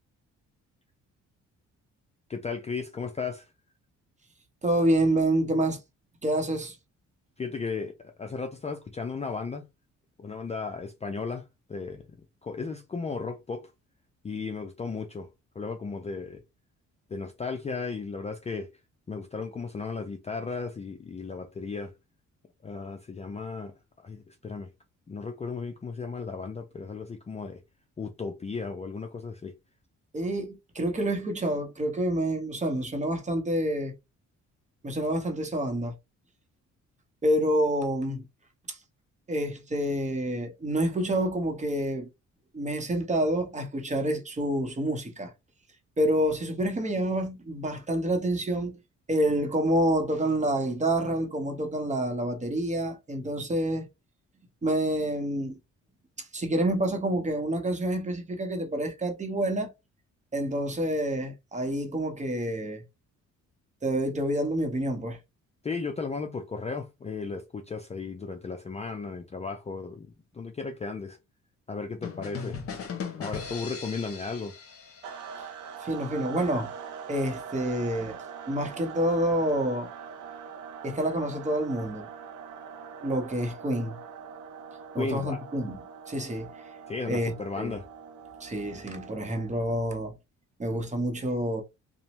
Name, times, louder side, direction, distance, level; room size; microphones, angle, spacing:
voice 1, 2.3-3.5 7.4-9.7 10.2-12.1 12.4-13.7 14.2-15.3 15.6-16.4 17.1-18.7 19.1-21.9 22.6-23.7 24.0-24.7 25.1-27.6 28.0-29.5 65.6-71.2 71.7-72.6 73.2-74.5 84.9-85.4 86.9-87.9, left 4 dB, 20° left, 0.4 m, -35 dB
voice 2, 4.6-5.8 6.2-6.8 30.1-33.9 34.8-35.9 37.2-38.2 38.7-38.8 39.3-42.1 42.5-45.3 46.0-48.8 49.1-53.9 54.6-55.6 56.2-59.7 60.3-62.8 63.8-65.2 75.8-76.7 77.1-79.9 80.8-82.1 83.0-84.0 84.9-85.8 86.1-86.7 87.1-87.7 88.4-90.2 90.6-91.6, right 1 dB, 25° right, 0.9 m, -28 dB
sound 1, 72.0-75.8, left 6 dB, 50° left, 0.9 m, -38 dB
sound 2, 75.0-89.8, right 7 dB, 75° right, 0.6 m, -43 dB
2.7 x 2.1 x 3.0 m
cardioid pair, 90°, 30 cm